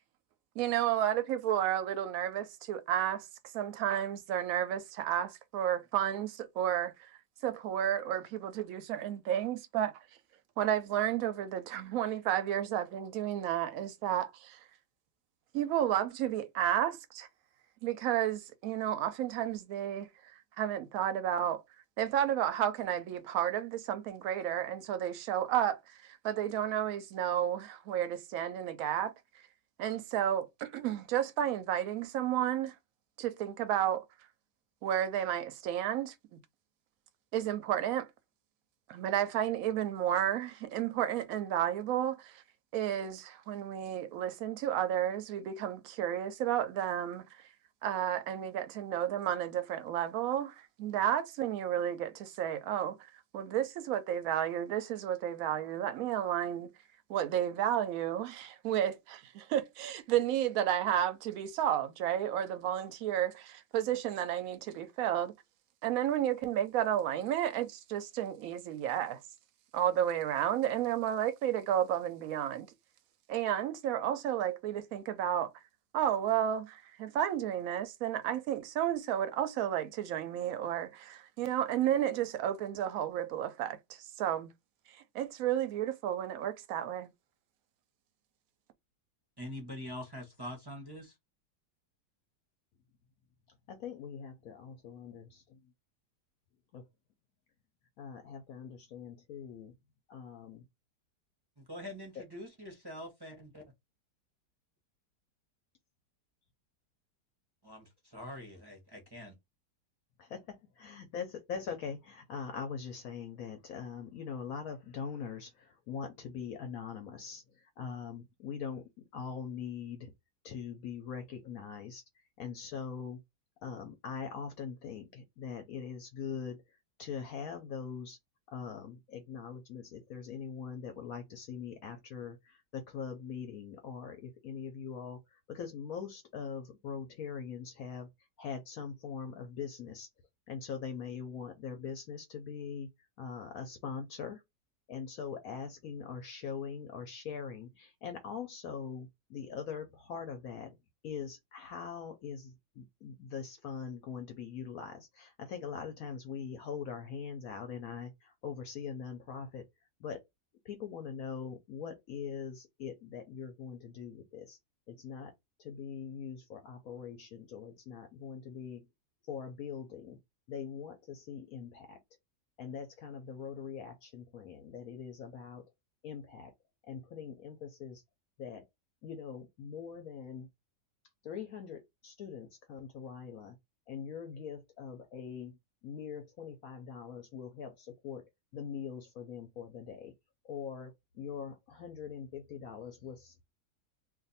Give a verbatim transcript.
You know, a lot of people are a little nervous to ask. Sometimes they're nervous to ask for funds or support or people to do certain things. But what I've learned over the twenty-five years I've been doing that is that people love to be asked because, you know, oftentimes they haven't thought about, they've thought about how can I be a part of this something greater. And so they show up, but they don't always know where to stand in the gap. And so just by inviting someone to think about where they might stand is important. But I find even more important and valuable is when we listen to others, we become curious about them, uh, and we get to know them on a different level. That's when you really get to say, oh, well, this is what they value. This is what they value. Let me align what they value with the need that I have to be solved, right? Or the volunteer position that I need to be filled. And then when you can make that alignment, it's just an easy yes all the way around. And they're more likely to go above and beyond. And they're also likely to think about, oh, well, if I'm doing this, then I think so-and-so would also like to join me, or, you know, and then it just opens a whole ripple effect. So it's really beautiful when it works that way. Anybody else has thoughts on this? I think we have to also understand, uh, have to understand too. Um, Go ahead and introduce yourself. And uh, well, I'm sorry, I, I can't. that's that's okay. Uh, I was just saying that um, you know, a lot of donors want to be anonymous. Um, we don't all need to be recognized, and so um, I often think that it is good to have those um, acknowledgments. If there's anyone that would like to see me after the club meeting, or if any of you all, because most of Rotarians have had some form of business, and so they may want their business to be uh, a sponsor, and so asking or showing or sharing. And also the other part of that is, how is this fund going to be utilized? I think a lot of times we hold our hands out, and I oversee a nonprofit, but people want to know, what is it that you're going to do with this? It's not to be used for operations, or it's not going to be for a building. They want to see impact. And that's kind of the Rotary Action Plan, that it is about impact and putting emphasis that, you know, more than three hundred students come to RYLA, and your gift of a mere twenty-five dollars will help support the meals for them for the day, or your one hundred fifty dollars was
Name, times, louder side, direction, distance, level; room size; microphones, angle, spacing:
voice 1, 0.6-3.3 3.5-7.1 7.4-9.9 10.6-14.6 15.5-17.3 17.8-20.1 20.6-21.6 22.0-29.1 29.8-32.7 33.2-34.0 34.8-36.4 37.3-38.1 38.9-42.4 42.7-47.2 47.8-53.0 53.3-56.7 57.1-65.3 65.8-69.2 69.7-72.7 73.3-75.5 75.9-84.5 85.1-87.1, right 11 dB, 70° right, 0.9 m, -32 dB
voice 2, 89.4-91.1 101.6-103.3 107.6-109.3, left 1 dB, 20° right, 0.6 m, -44 dB
voice 3, 93.7-95.7 96.7-96.9 98.0-99.8 100.1-100.6 102.2-102.3 110.2-110.4 110.8-120.1 120.4-123.2 123.6-128.2 128.5-140.1 140.5-142.9 143.2-144.4 144.9-150.8 151.0-159.7 160.0-160.2 160.6-164.6 164.9-165.3 165.6-168.9 169.2-170.2 170.5-172.0 172.6-175.6 176.0-176.5 176.8-178.0 178.4-178.7 179.0-180.5 181.2-183.6 183.9-185.6 185.8-188.3 188.5-190.1 190.4-193.4, left 6 dB, 70° left, 0.9 m, -42 dB
2.5 x 2.5 x 4.0 m
omnidirectional pair, 1.9 m